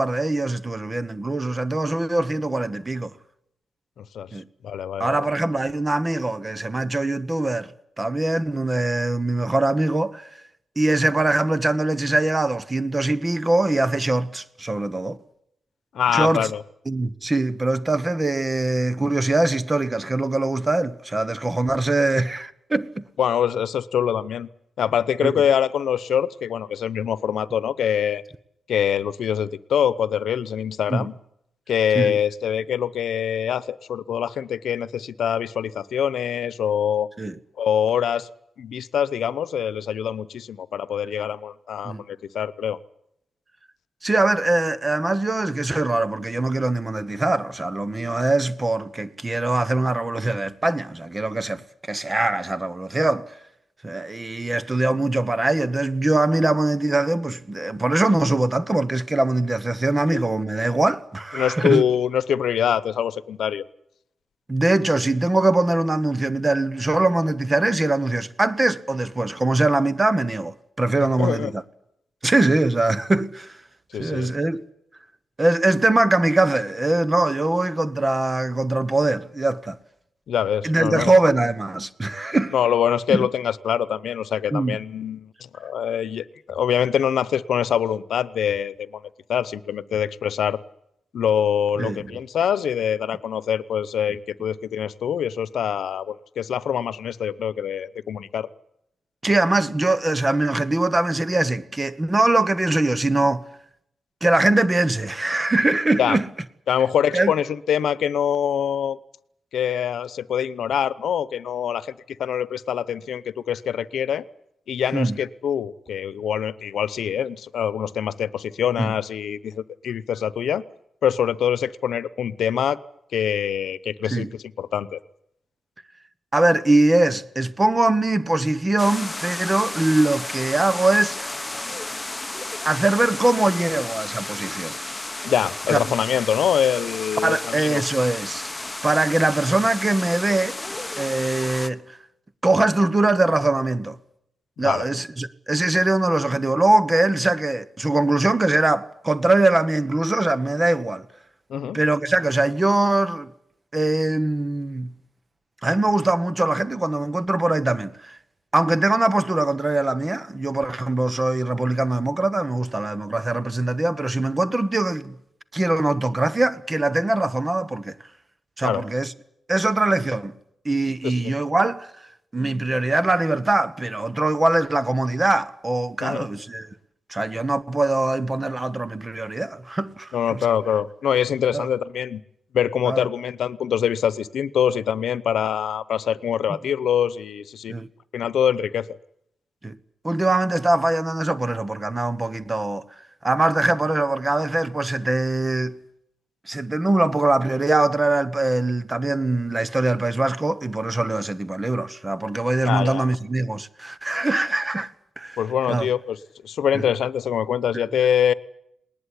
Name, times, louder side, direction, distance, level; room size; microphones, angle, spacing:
voice 1, 0.0-3.1 4.3-4.4 5.0-7.7 8.0-10.3 10.8-15.2 16.1-16.5 16.9-23.0 25.2-25.3 30.9-31.1 31.9-32.2 37.2-37.3 41.8-42.0 44.0-51.6 51.9-53.3 53.8-61.8 64.5-71.6 72.2-73.6 73.9-74.6 75.4-79.8 80.6-82.5 83.1-83.3 84.5-84.8 91.8-92.1 99.2-103.4 104.2-106.3 107.1-107.3 114.9-115.2 118.8-118.9 124.1-124.3 126.3-131.1 132.6-134.8 135.7-135.8 137.2-138.5 138.8-140.6 141.0-142.0 142.4-144.0 144.6-151.0 151.7-153.3 153.7-154.9 155.6-158.2 158.5-165.2 165.5-167.9 168.6-169.1 169.5-170.3 170.6-171.9 172.3-176.7 177.1-180.4 181.5-181.7 182.8-183.0 187.7-187.9 189.6-189.8 190.0-192.8 193.2-195.8 196.5-204.9 205.2-205.4 205.7-205.9 206.7-206.8 207.7-207.8, right 2 dB, 20° right, 1.2 m, -22 dB
voice 2, 4.0-4.3 4.6-5.3 15.9-16.6 23.2-24.5 24.8-28.2 28.7-31.1 31.7-37.1 37.6-38.3 38.6-42.8 59.9-60.1 61.3-63.6 71.2-71.5 73.9-74.3 80.3-81.1 82.5-89.0 89.3-90.6 91.1-98.5 106.0-106.2 106.7-109.0 109.5-114.2 114.7-120.6 121.0-122.8 123.1-124.3 124.6-125.0 135.2-137.8 144.6-144.9 151.5-151.8 168.6-168.8 171.0-171.3 176.0-176.2 180.1-182.2 182.5-187.7 188.1-189.0 202.6-203.1 205.4-206.2 206.4-208.3, left 9 dB, 80° left, 0.9 m, -24 dB
sound 1, 128.8-141.7, left 2 dB, 10° left, 1.2 m, -33 dB
20.0 x 19.5 x 10.0 m
wide cardioid pair, 135°, 0 cm